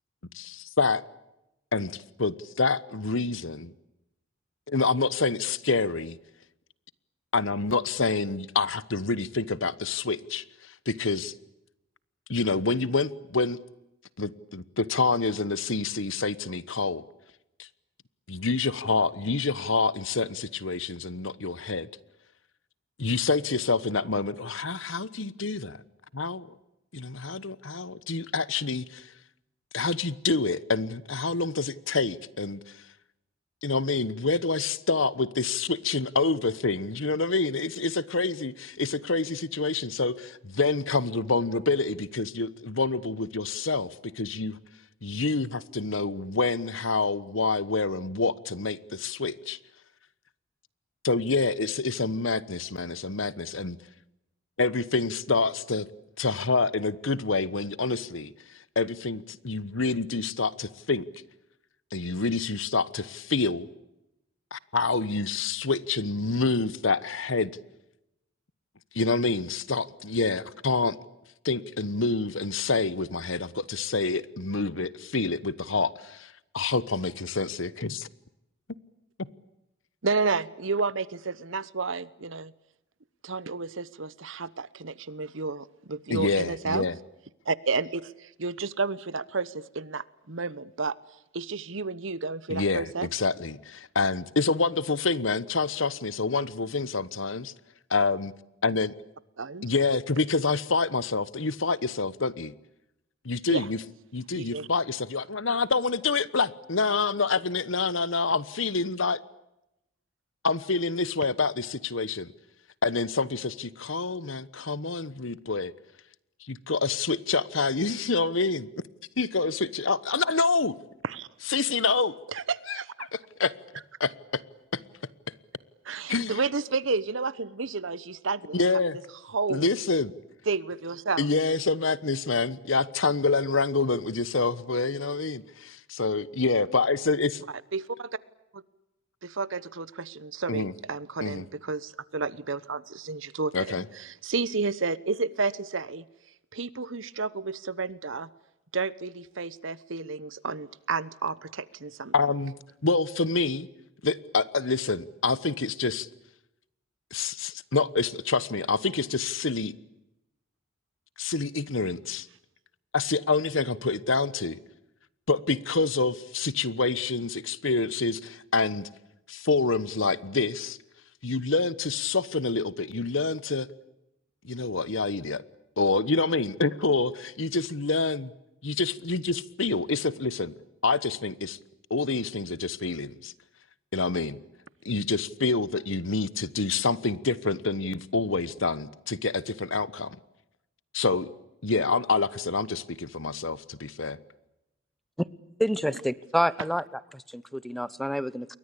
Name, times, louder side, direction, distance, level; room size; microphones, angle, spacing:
voice 1, 0.3-1.0 1.7-3.7 4.7-6.2 7.3-10.4 10.9-11.3 12.3-13.6 14.2-17.0 17.6-17.7 18.3-21.9 23.0-25.8 26.1-26.5 26.9-29.1 29.7-32.6 33.6-44.6 45.0-49.6 51.0-53.8 54.6-55.9 56.2-58.3 58.8-61.1 61.9-63.7 64.5-67.5 68.9-71.0 71.4-78.1 79.2-79.3 86.1-87.0 92.5-97.5 97.9-98.3 98.6-98.9 99.6-102.5 103.2-103.8 104.1-109.2 110.4-112.3 112.8-115.7 116.5-118.7 119.2-120.8 121.5-122.2 122.7-122.8 123.1-123.5 124.0-124.4 126.1-126.4 128.5-129.0 129.5-130.1 131.2-137.4 140.5-140.7 141.2-141.4 143.5-143.8 152.1-152.5 152.8-153.7 154.0-156.1 157.1-159.7 161.2-162.3 162.9-164.6 165.3-168.9 169.3-170.8 171.2-173.7 174.4-175.4 175.8-178.3 178.6-180.5 180.8-181.6 181.9-183.3 183.9-184.4 184.8-190.2 190.9-191.3 191.6-194.2, left 4 dB, 75° left, 1.2 m, -27 dB
voice 2, 80.0-82.5 83.2-86.9 87.5-90.9 91.3-93.1 99.4-99.6 103.5-103.7 104.3-104.7 121.0-121.3 122.3-123.1 125.9-128.6 129.3-129.7 130.5-131.3 137.7-138.2 138.5-138.6 139.2-146.0 146.5-148.3 148.7-152.1, right 4 dB, 70° right, 1.1 m, -31 dB
voice 3, 195.6-196.8 197.1-198.6, equal, ahead, 1.0 m, -28 dB
28.5 x 23.0 x 8.5 m
head